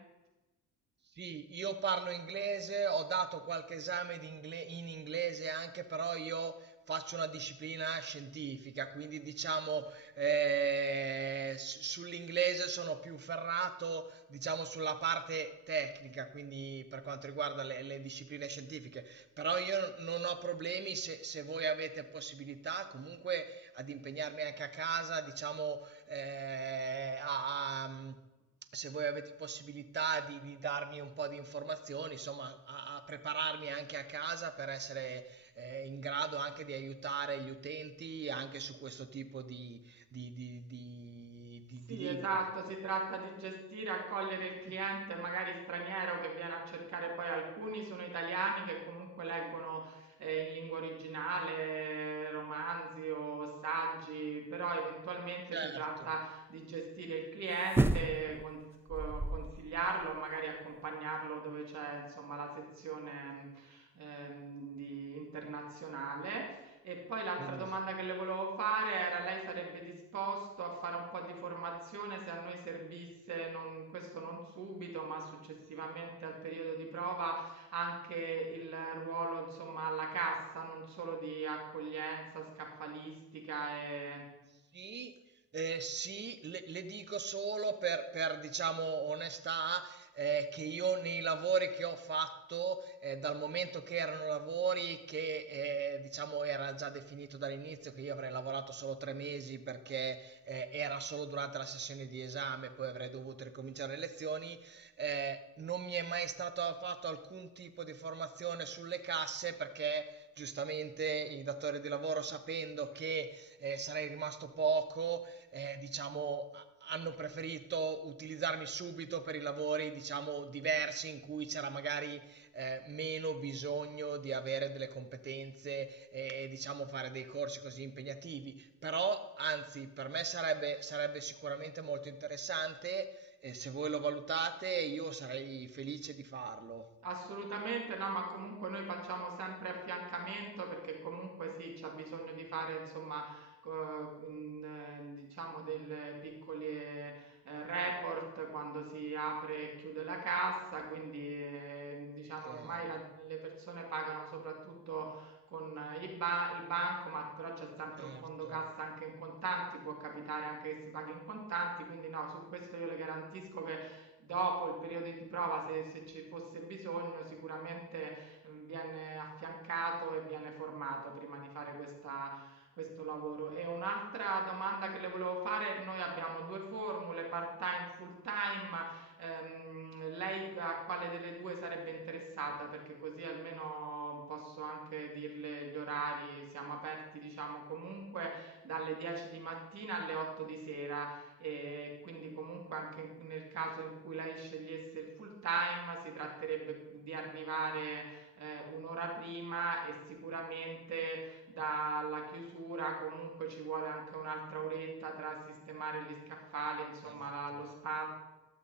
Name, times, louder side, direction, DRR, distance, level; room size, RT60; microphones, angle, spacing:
voice 1, 1.2-28.1 28.7-42.3 55.5-55.8 67.4-67.6 84.7-85.1 85.5-136.8 152.4-152.9 158.0-158.6 207.6-207.7, right 6 dB, 35° right, 11 dB, 0.9 m, -37 dB
voice 2, 41.9-58.6 58.9-84.2 137.0-208.1, right 4 dB, 65° right, 2 dB, 2.6 m, -39 dB
sound 1, 57.7-58.4 58.9-59.7 60.0-60.1, right 2 dB, 10° right, 0.4 m, -31 dB
13.0 x 7.1 x 4.2 m, 1.0 s
cardioid pair, 90°, 30 cm